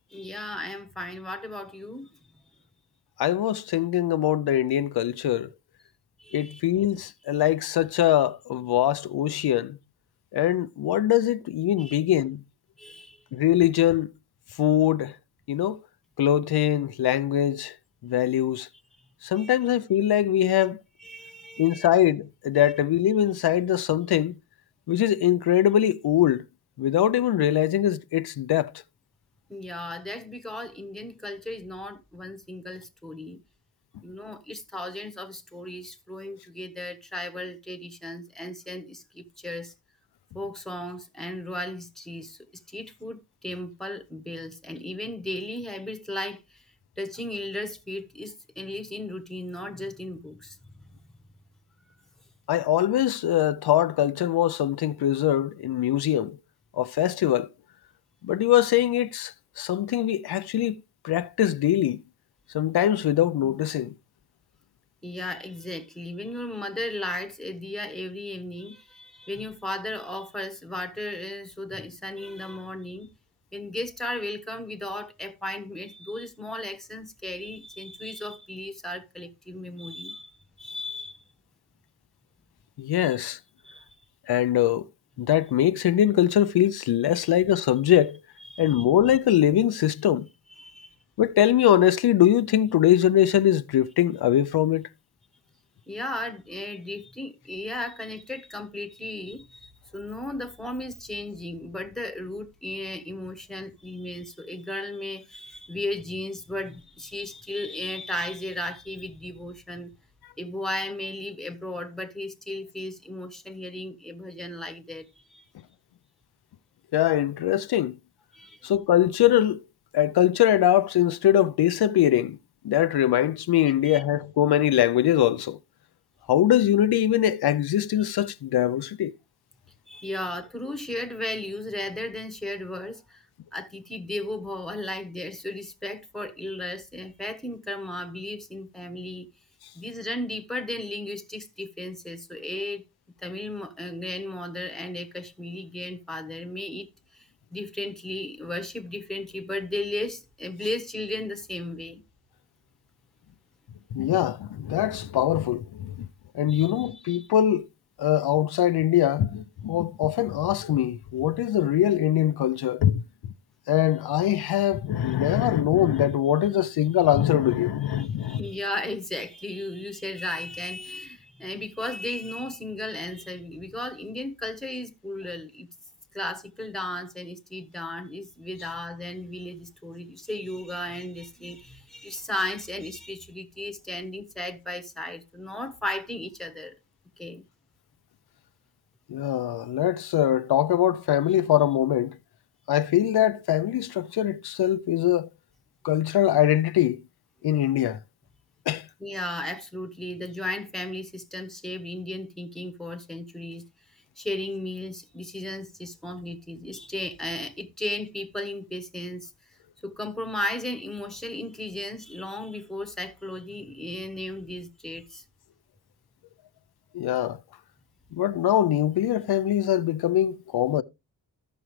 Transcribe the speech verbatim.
Yeah, I am fine. What about you? I was thinking about the Indian culture. It feels like such a vast ocean. And what does it even begin? Religion, food, you know, clothing, language, values. Sometimes I feel like we have inside that we live inside the something which is incredibly old without even realizing its, its depth. Yeah, that's because Indian culture is not one single story. You know, it's thousands of stories flowing together, tribal traditions, ancient scriptures, folk songs, and royal histories, so street food, temple bells, and even daily habits like touching elders' feet is lives in routine, not just in books. I always uh, thought culture was something preserved in museum or festival, but you are saying it's something we actually practice daily, sometimes without noticing. Yeah, exactly. When your mother lights a diya every evening, when your father offers water uh, so the sun in the morning, when guests are welcomed without appointments, those small actions carry centuries of beliefs or collective memory. Yes, and uh, that makes Indian culture feels less like a subject and more like a living system. But tell me honestly, do you think today's generation is drifting away from it? Yeah, uh, drifting, yeah, connected completely. So no, the form is changing, but the root uh, emotional remains. So a girl may wear jeans, but she still uh, ties a rakhi with devotion. A boy may live abroad, but he still feels emotion hearing a bhajan like that. Yeah, interesting. So cultural uh, culture adapts instead of disappearing. That reminds me, India has so many languages also. How does unity even exist in such diversity? Yeah, through shared values rather than shared words, Atithi Devo Bhava like that. So respect for elders, and faith in karma, beliefs in family. These run deeper than linguistics differences. So a Tamil mo- uh, grandmother and a Kashmiri grandfather may eat differently, worship differently, but they bless, uh, bless children the same way. Yeah, that's powerful. And you know, people uh, outside India o- often ask me, what is the real Indian culture? And I have never known that what is a single answer to give. Yeah, exactly. You, you said right. And uh, because there is no single answer, because Indian culture is plural. It's classical dance and street dance, it's Vedas and village stories, it's a yoga and wrestling, it's science and spirituality standing side by side, so not fighting each other. Okay. Yeah, let's uh, talk about family for a moment. I feel that family structure itself is a cultural identity in India. Yeah, absolutely. The joint family system shaped Indian thinking for centuries. Sharing meals, decisions, responsibilities. It, tra- uh, it trained people in patience. So, compromise and emotional intelligence long before psychology uh, named these traits. Yeah, but now nuclear families are becoming common.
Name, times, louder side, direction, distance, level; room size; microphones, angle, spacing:
voice 1, 0.1-2.1 6.2-6.6 11.8-11.9 12.8-13.2 19.4-19.6 21.0-21.9 29.5-33.4 34.0-39.7 40.3-42.4 42.7-46.6 47.0-50.6 65.0-73.1 73.5-81.2 83.6-83.9 88.4-88.8 90.6-90.9 95.9-109.9 110.4-115.5 118.3-118.6 123.8-124.0 128.0-128.1 129.9-133.3 133.5-139.3 139.7-142.8 143.2-146.9 147.1-152.0 156.5-157.3 165.1-165.2 167.9-175.7 176.1-186.7 187.2-187.4 199.0-203.6 203.9-209.3 209.8-215.2, left 1 dB, ahead, 1.1 m, -35 dB
voice 2, 3.2-5.5 6.3-9.8 10.3-12.4 13.3-14.1 14.6-15.2 15.5-15.8 16.2-17.8 18.0-18.7 19.2-20.8 21.6-24.3 24.9-26.5 26.8-28.7 52.5-56.4 56.8-57.5 58.2-62.0 62.5-63.9 82.8-83.4 84.3-84.9 85.2-88.2 88.6-90.3 91.2-94.9 116.9-118.0 118.6-119.6 119.9-122.4 122.6-125.6 126.3-129.1 153.9-156.1 156.3-157.7 158.0-163.3 163.7-168.4 189.1-192.2 192.7-195.3 195.8-197.0 197.4-198.0 198.7-198.9 216.9-217.4 218.1-220.8, left 12 dB, 90° left, 0.5 m, -22 dB
14.0 x 6.2 x 3.1 m
wide cardioid pair, 145°, 37 cm